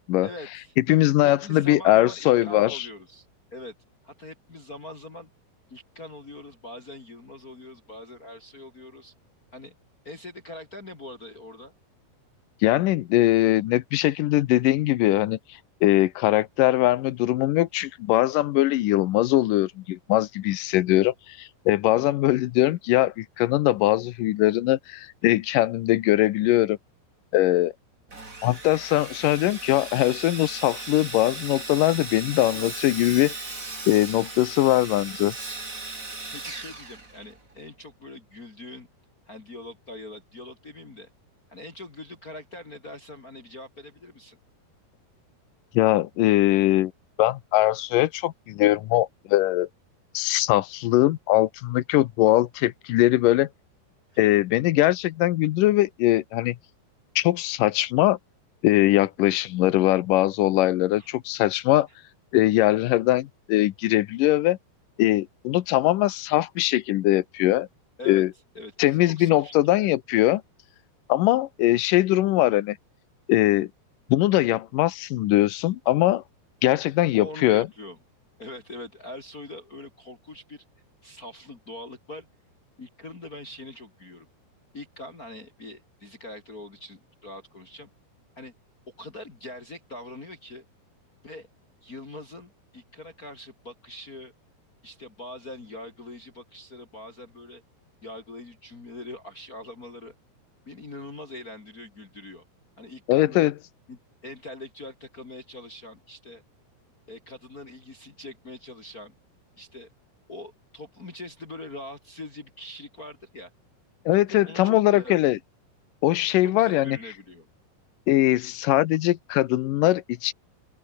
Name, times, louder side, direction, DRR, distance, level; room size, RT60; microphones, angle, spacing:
voice 1, 0.2-0.7 1.2-3.3 3.5-3.7 4.0-5.3 5.7-9.1 9.5-9.8 10.0-11.7 22.0-22.2 32.4-32.7 36.3-38.9 39.3-41.1 41.5-44.4 54.1-54.3 61.0-61.1 68.0-68.3 68.5-69.7 77.1-78.0 78.4-80.6 81.0-82.3 82.8-84.3 84.7-87.9 88.4-88.5 89.0-90.6 91.2-91.5 91.8-94.3 94.8-97.6 98.0-100.1 100.7-102.4 102.8-103.5 103.9-106.4 107.1-109.1 109.6-109.9 110.3-113.5 114.3-115.1 116.4-117.5, left 2 dB, 30° left, 1.8 m, -42 dB
voice 2, 0.9-2.9 12.6-15.4 15.8-26.8 27.3-27.7 28.4-33.4 33.9-35.3 45.7-46.9 47.2-49.7 50.1-53.5 54.2-56.6 57.2-58.2 58.6-61.9 62.3-64.6 65.0-67.7 68.1-68.3 68.8-70.4 71.1-72.8 73.3-73.7 74.1-76.2 76.6-77.7 103.1-103.5 114.1-115.4 116.0-117.0 118.1-120.3, left 16 dB, 75° left, 2.1 m, -21 dB
Sawing, 28.1-37.6, right 3 dB, 20° right, 4.4 m, -37 dB
open air
omnidirectional pair, 4.8 m